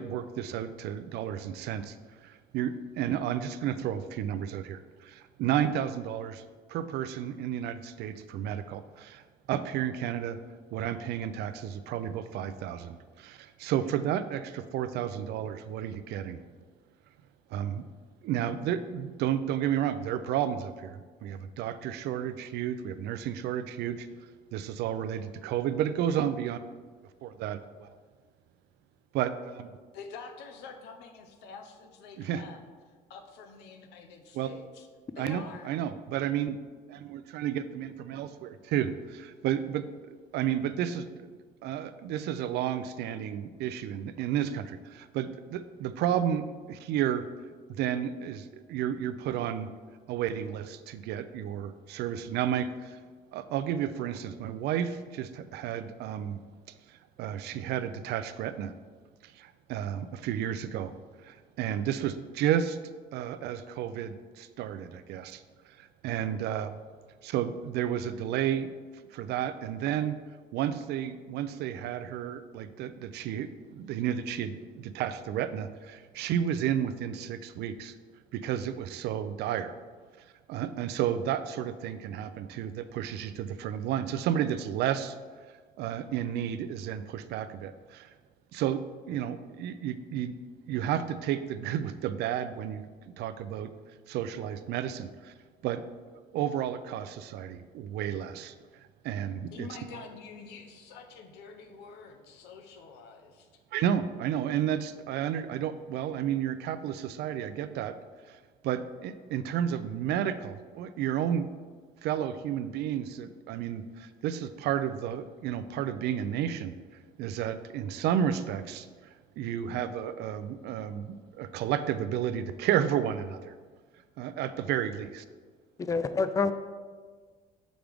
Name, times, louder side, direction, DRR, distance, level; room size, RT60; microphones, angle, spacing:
voice 1, 0.0-6.4 6.7-10.4 10.7-16.4 17.5-17.8 18.2-24.1 24.5-26.6 27.2-27.9 29.1-29.7 32.2-32.4 34.3-34.5 35.2-36.6 36.9-39.9 40.3-47.3 47.7-49.7 50.1-53.0 53.3-56.4 56.7-58.7 59.2-60.9 61.2-62.8 63.1-66.8 67.2-68.7 69.1-70.2 70.5-77.9 78.3-79.7 80.5-85.2 85.8-88.1 88.5-90.3 90.7-92.9 93.2-93.7 94.1-95.3 95.6-95.8 96.3-98.5 99.0-99.7 103.7-108.0 108.3-108.4 108.6-111.5 112.0-116.7 117.2-123.5 124.2-125.2, right 10 dB, 75° right, 12 dB, 0.4 m, -32 dB
voice 2, 29.9-32.7 33.1-34.9 35.1-35.7 99.5-103.5, left 5 dB, 90° left, 5 dB, 0.7 m, -46 dB
voice 3, 125.8-126.5, left 4 dB, 20° left, 11 dB, 0.3 m, -27 dB
5.9 x 5.1 x 3.4 m, 1.5 s
cardioid pair, 110°, 17 cm